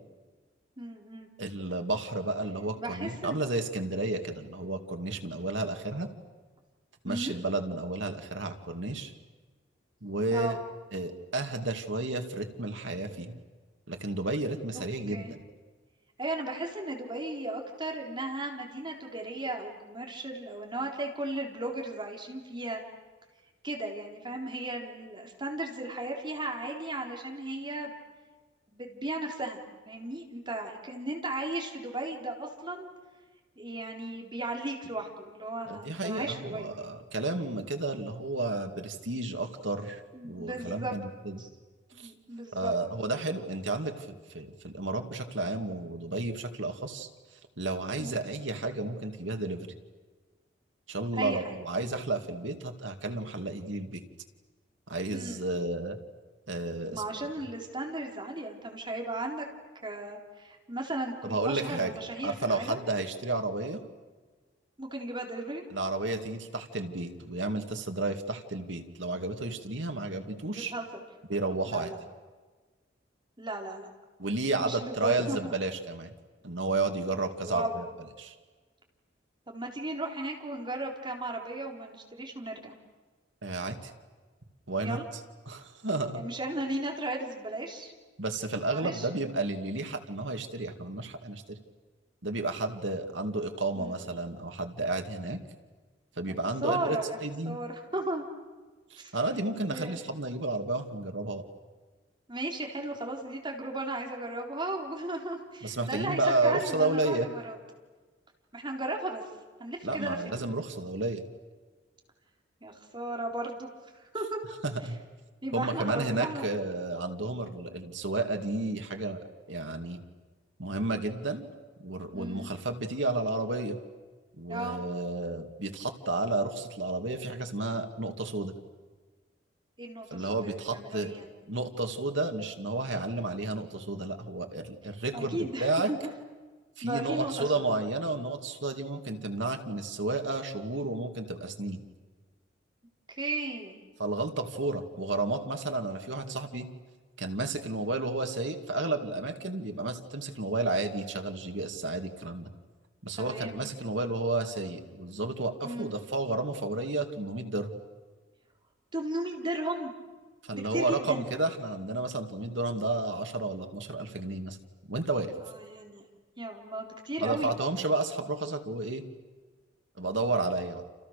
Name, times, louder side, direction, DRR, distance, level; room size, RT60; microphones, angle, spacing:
voice 1, 0.8-1.3 2.8-3.4 7.0-7.4 10.3-10.6 15.1-15.3 16.2-22.8 23.6-27.9 28.7-32.9 33.6-36.7 40.1-40.9 41.4-41.5 41.9-42.7 48.0-48.2 51.2-51.6 55.1-55.4 56.9-59.5 59.8-62.8 64.8-65.6 70.5-71.0 71.7-72.0 73.4-73.9 74.6-75.5 77.4-77.8 79.5-82.8 84.7-85.1 86.1-87.9 88.7-89.1 93.7-94.1 96.6-97.2 97.4-98.2 99.0-99.1 99.7-100.0 102.3-107.6 108.5-109.2 109.6-110.2 110.4-110.5 112.6-113.7 114.1-114.4 115.4-116.5 122.1-122.5 124.5-124.8 129.8-131.3 135.1-136.0 136.8-137.6 143.2-143.8 153.2-153.6 155.6-155.9 158.9-159.9 160.5-161.3 165.4-166.0 166.4-167.6, right 2 dB, 25° right, 1 dB, 4.0 m, -36 dB
voice 2, 1.4-6.1 7.0-9.1 10.0-10.6 10.9-13.4 13.9-15.4 35.7-41.4 42.0-42.1 42.5-47.1 47.6-49.7 50.9-54.0 54.9-56.0 56.5-57.0 61.2-61.9 62.2-63.8 65.7-70.7 71.3-71.9 74.2-76.1 76.4-77.8 78.2-78.3 83.4-83.9 84.7-85.0 85.5-86.2 88.2-91.6 92.2-95.4 96.2-97.6 98.9-101.4 105.6-107.3 109.8-111.2 114.6-115.0 115.5-119.2 119.5-120.0 120.6-121.5 121.8-123.8 124.4-128.5 130.1-131.2 131.5-135.9 136.8-141.8 144.0-146.7 147.2-152.5 153.0-157.7 160.4-164.6 164.9-165.3 167.2-169.0 170.0-170.8, right 2 dB, 80° right, 6 dB, 2.4 m, -32 dB
29.5 x 29.0 x 6.8 m, 1.3 s
head